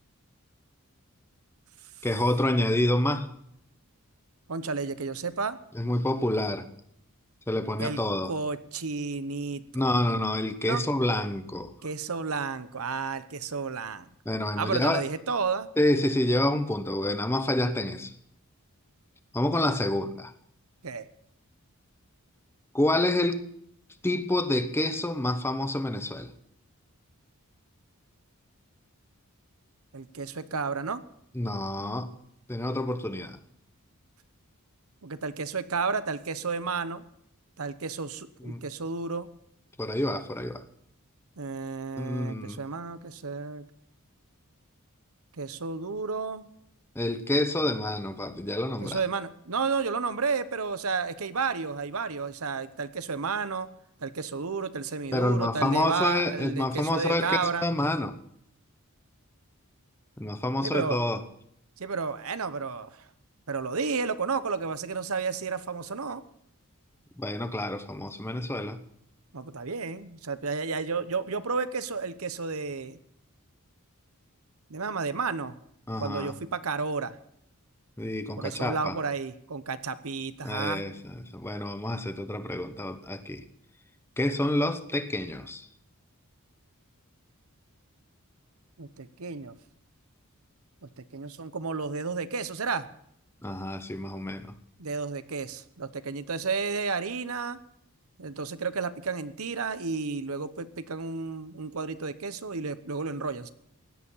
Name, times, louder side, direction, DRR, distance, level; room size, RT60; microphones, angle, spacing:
voice 1, 2.0-3.3 5.7-6.7 7.5-8.3 9.7-11.7 14.3-15.0 15.8-18.1 19.3-20.3 22.7-23.4 24.0-26.3 31.3-32.1 32.5-33.4 38.4-38.6 39.8-40.6 42.0-42.6 46.9-49.0 55.1-58.2 60.2-61.2 67.2-68.8 75.9-76.3 78.0-79.0 80.4-83.4 84.2-85.7 93.4-94.5, left 1 dB, 10° left, 10 dB, 0.9 m, -28 dB
voice 2, 4.5-5.6 7.8-8.0 8.3-9.9 10.6-10.8 11.8-14.1 14.6-15.7 20.8-21.1 29.9-31.0 35.0-37.0 37.6-39.3 41.4-43.6 45.4-46.5 48.8-53.7 54.0-57.7 60.6-61.0 61.8-62.9 63.5-66.2 69.3-73.0 74.7-75.6 76.0-77.2 78.4-80.8 88.8-89.6 90.8-92.9 94.8-97.6 98.2-103.5, right 4 dB, 75° right, 13 dB, 0.9 m, -32 dB
16.5 x 11.0 x 5.6 m, 0.72 s
head